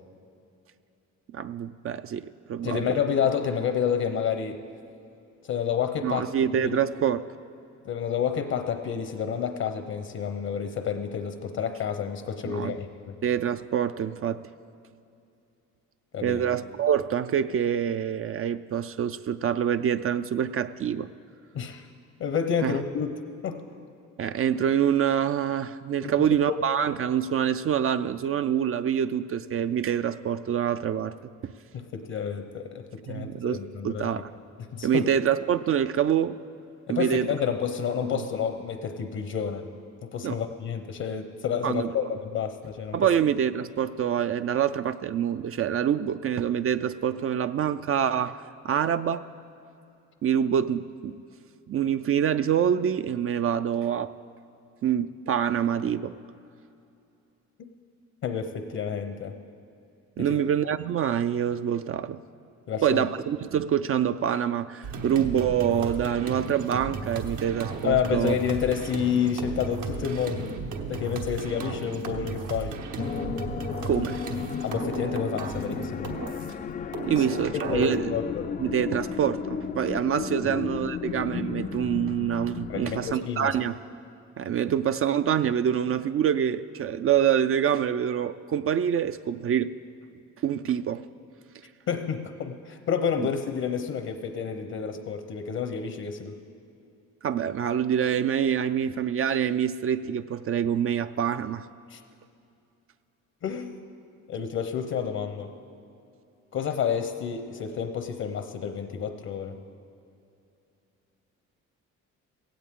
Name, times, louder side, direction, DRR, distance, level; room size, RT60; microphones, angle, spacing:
voice 1, 1.3-3.0 6.0-7.2 12.5-12.7 13.2-14.5 16.2-21.1 22.6-22.8 24.2-31.2 31.4-31.5 33.1-33.6 33.8-34.3 34.8-36.4 36.9-37.3 40.2-40.4 41.6-41.9 42.9-48.4 48.6-49.3 50.2-51.2 51.7-54.1 54.8-56.1 60.2-62.2 62.8-68.4 73.9-74.2 77.1-78.1 78.6-83.8 84.4-89.7 90.4-91.1 93.2-93.3 97.2-101.7, right 9 dB, 50° right, 11 dB, 0.4 m, -26 dB
voice 2, 2.6-4.6 5.5-6.3 6.6-6.8 7.8-13.1 16.1-16.4 21.5-21.9 22.2-23.7 26.0-26.5 31.7-34.1 34.7-35.0 36.9-39.7 40.0-43.1 58.2-59.3 60.2-60.4 62.7-63.0 67.8-70.6 70.9-72.8 74.6-76.1 77.1-77.3 77.6-78.5 80.4-80.6 82.7-83.5 91.9-96.4 101.9-102.0 103.4-103.7 104.3-105.5 106.5-109.6, left 7 dB, 65° left, 7 dB, 0.9 m, -29 dB
sound 1, 64.8-76.5 76.9-78.0, right 4 dB, 80° right, 1.3 m, -35 dB
sound 2, 73.0-83.1, left 7 dB, 30° left, 0.4 m, -34 dB
16.5 x 16.5 x 3.7 m, 2.7 s
cardioid pair, 90°, 30 cm